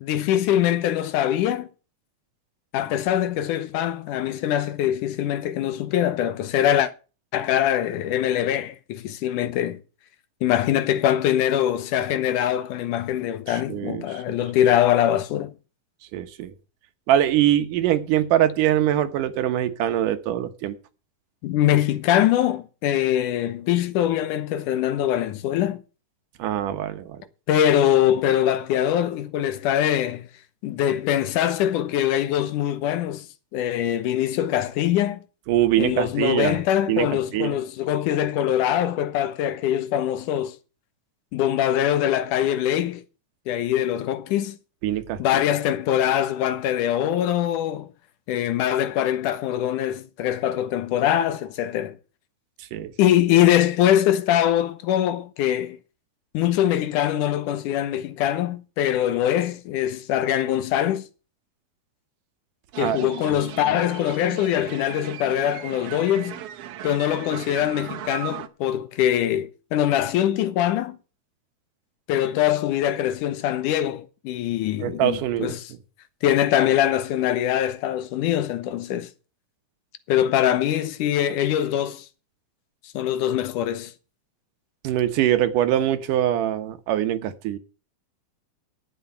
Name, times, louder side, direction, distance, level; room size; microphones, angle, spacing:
voice 1, 0.0-1.7 2.7-6.9 7.3-9.8 10.4-15.5 21.4-25.8 27.5-30.3 30.6-33.3 33.5-35.2 35.8-40.6 41.3-43.0 43.5-44.6 45.2-47.9 48.3-52.0 53.0-55.8 56.3-61.0 62.8-66.4 66.8-71.0 72.1-75.7 76.2-79.1 80.1-82.1 82.9-83.9, left 11 dB, 85° left, 2.5 m, -23 dB
voice 2, 13.5-14.4 16.1-16.5 17.1-20.8 26.4-27.2 35.5-36.6 36.9-37.1 37.3-37.6 44.8-45.2 52.7-52.9 62.8-63.1 74.8-75.6 84.8-87.6, right 12 dB, 90° right, 2.7 m, -23 dB
sound 1, 62.7-68.5, right 11 dB, 70° right, 1.4 m, -37 dB
11.5 x 9.0 x 5.6 m
omnidirectional pair, 3.6 m